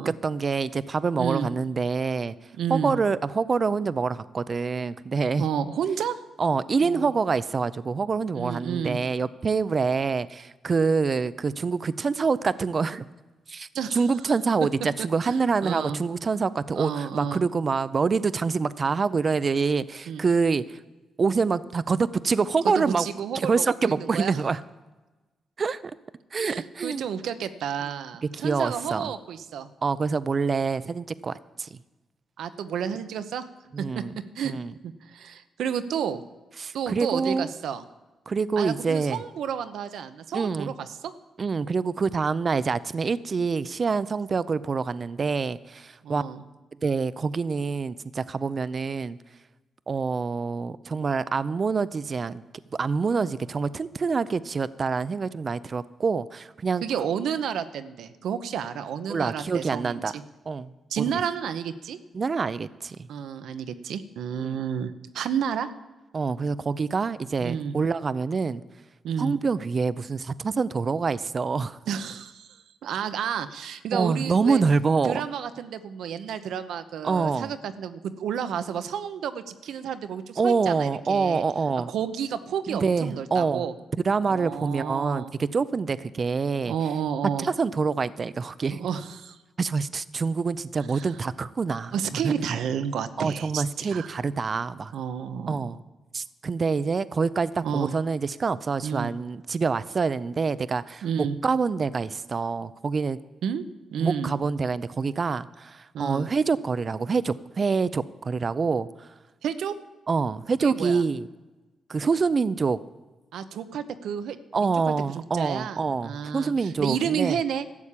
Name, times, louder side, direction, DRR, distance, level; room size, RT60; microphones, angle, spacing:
voice 1, 0.0-2.3 2.7-5.5 6.4-13.1 13.5-20.8 21.2-23.1 23.3-24.6 25.6-25.9 26.3-27.0 28.3-29.1 29.8-31.8 33.7-34.1 34.4-34.7 36.6-37.5 38.3-39.2 40.3-40.7 41.4-46.2 46.8-49.2 49.9-52.4 52.7-56.8 59.1-60.1 60.5-61.0 62.1-63.1 64.4-64.5 66.1-68.6 69.2-71.8 73.9-75.2 77.0-77.5 80.4-81.9 82.7-83.6 84.0-86.7 87.4-88.9 89.6-91.9 92.2-92.3 93.2-94.9 95.5-95.8 96.1-103.2 104.0-109.1 110.1-111.3 111.9-112.8 114.5-117.4, right 5 dB, 45° right, 16 dB, 0.5 m, -26 dB
voice 2, 1.2-1.5 2.5-3.0 5.4-6.2 6.8-7.1 8.3-9.0 13.7-14.0 15.0-16.0 16.7-17.4 20.1-20.2 22.6-24.4 26.4-29.7 32.4-33.4 33.8-34.0 34.3-34.5 34.8-36.2 36.7-37.8 38.6-41.1 46.0-46.4 56.8-60.2 60.9-62.0 63.1-65.7 67.4-67.7 69.0-69.3 71.9-74.6 75.0-81.4 81.9-83.7 84.3-85.3 86.6-87.5 88.7-89.4 90.9-91.1 91.9-94.1 94.9-95.7 97.6-97.9 98.8-99.1 101.0-101.4 103.4-103.6 103.9-104.3 105.9-106.3 109.4-109.7 110.6-111.0 113.3-114.7 115.1-117.7, right 8 dB, 80° right, 11 dB, 0.8 m, -31 dB
13.5 x 7.2 x 8.4 m, 1.2 s
cardioid pair, 65°, 0 cm